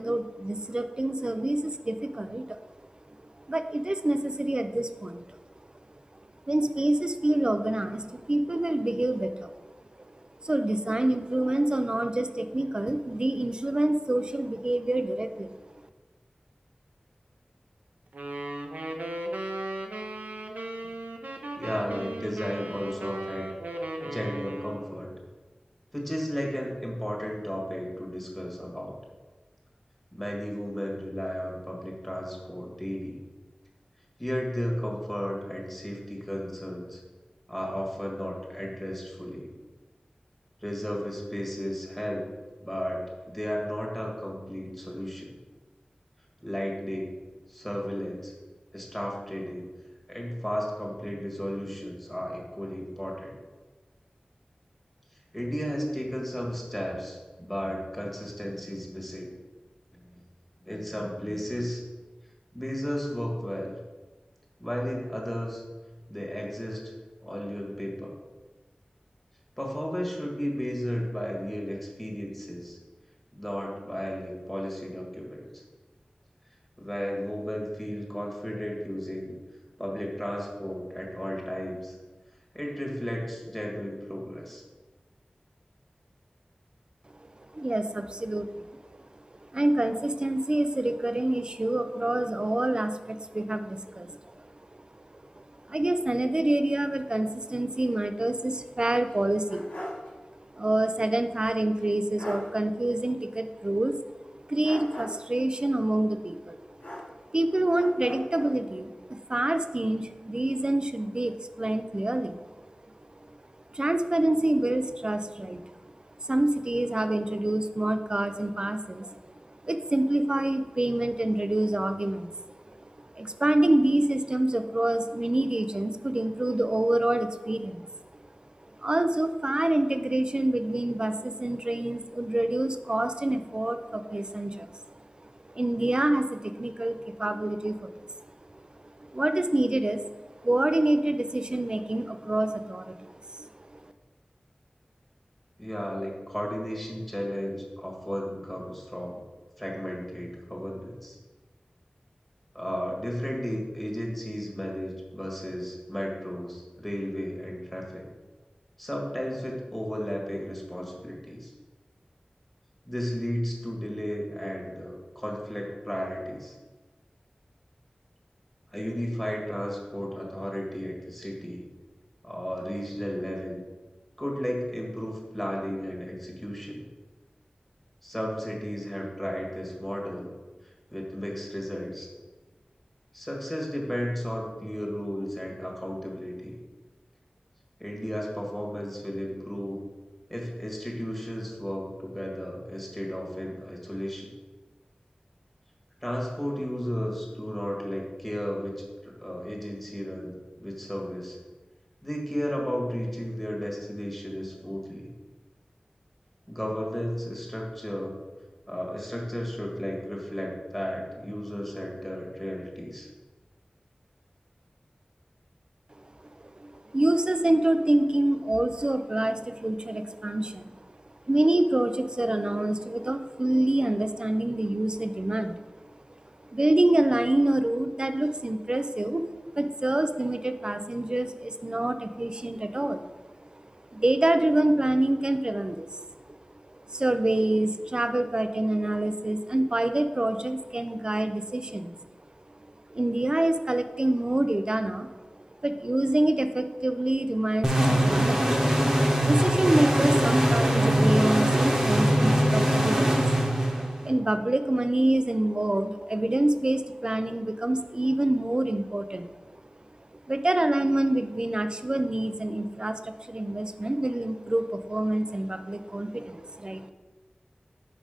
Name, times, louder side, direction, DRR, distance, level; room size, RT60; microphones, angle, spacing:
voice 1, 0.0-2.6 3.5-5.4 6.4-9.5 10.4-15.5 87.5-88.7 89.4-94.5 95.0-99.6 100.5-104.0 104.5-106.6 107.3-112.4 113.0-113.1 113.7-115.8 116.2-128.2 128.8-138.1 138.5-138.6 139.0-140.1 140.4-143.8 216.0-216.1 216.4-220.9 221.3-225.6 226.5-242.0 242.9-248.7 249.3-253.7 254.0-259.3 260.3-266.9, right 1 dB, 35° right, 9 dB, 0.4 m, -27 dB
sound 1, 18.1-25.0, right 1 dB, 75° right, 0.7 m, -36 dB
voice 2, 21.6-23.5 24.0-25.1 25.9-29.0 30.1-33.2 34.2-37.0 37.5-39.5 40.6-42.2 42.6-45.3 46.4-47.1 47.5-48.3 48.7-49.6 50.1-53.4 55.3-59.3 60.0-60.2 60.6-61.8 62.5-63.7 64.6-65.6 66.1-66.9 67.2-68.1 69.6-72.8 73.3-75.6 76.8-79.3 79.8-82.0 82.5-84.6 145.6-149.2 149.6-151.2 152.5-158.1 158.8-161.5 162.8-166.5 168.7-171.7 172.2-173.6 174.2-176.9 178.0-180.3 180.6-182.1 183.1-186.6 187.8-189.8 190.3-194.3 196.0-201.4 202.0-205.1 206.5-208.1 208.7-213.1, equal, 5° left, -2 dB, 1.6 m, -34 dB
sound 2, 99.1-100.1 100.4-100.5 101.8-101.9 102.2-102.5 104.6-105.3 106.8-107.4 107.7-108.5, equal, 65° left, 1.5 m, -39 dB
sound 3, 247.6-254.1, equal, 20° right, 1.1 m, -22 dB
5.3 x 4.9 x 5.0 m, 1.3 s
wide cardioid pair, 65°, 3 cm